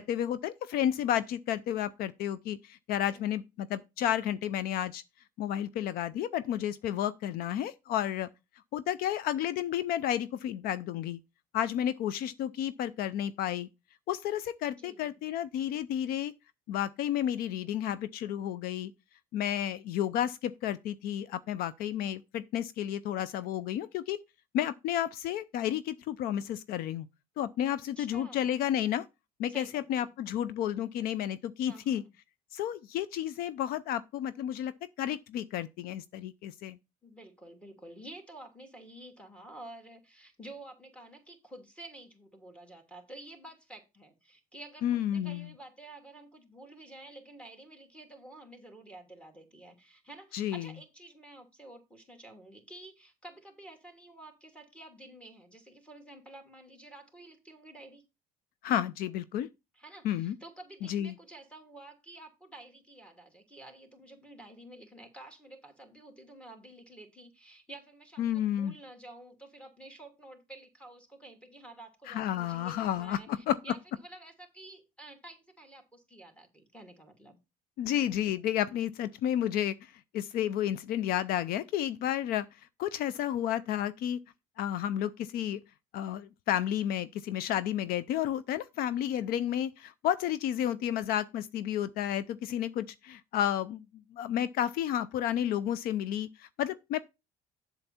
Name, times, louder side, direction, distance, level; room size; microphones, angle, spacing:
voice 1, 0.0-5.0 5.4-8.3 8.7-11.2 11.5-13.7 14.1-16.3 16.7-18.9 19.3-24.2 24.5-27.1 27.4-29.0 29.4-32.0 32.5-34.7 35.0-36.8 44.8-45.5 50.3-50.7 58.6-59.5 60.0-60.3 60.8-61.1 68.2-68.7 72.1-73.6 77.8-84.2 84.6-85.6 85.9-97.0, left 11 dB, 70° left, 0.6 m, -31 dB
voice 2, 14.7-15.2 28.0-28.5 29.5-30.1 31.7-32.1 37.0-58.0 59.7-77.4, right 2 dB, 5° left, 2.8 m, -50 dB
7.8 x 7.1 x 4.3 m
cardioid pair, 120°, 16 cm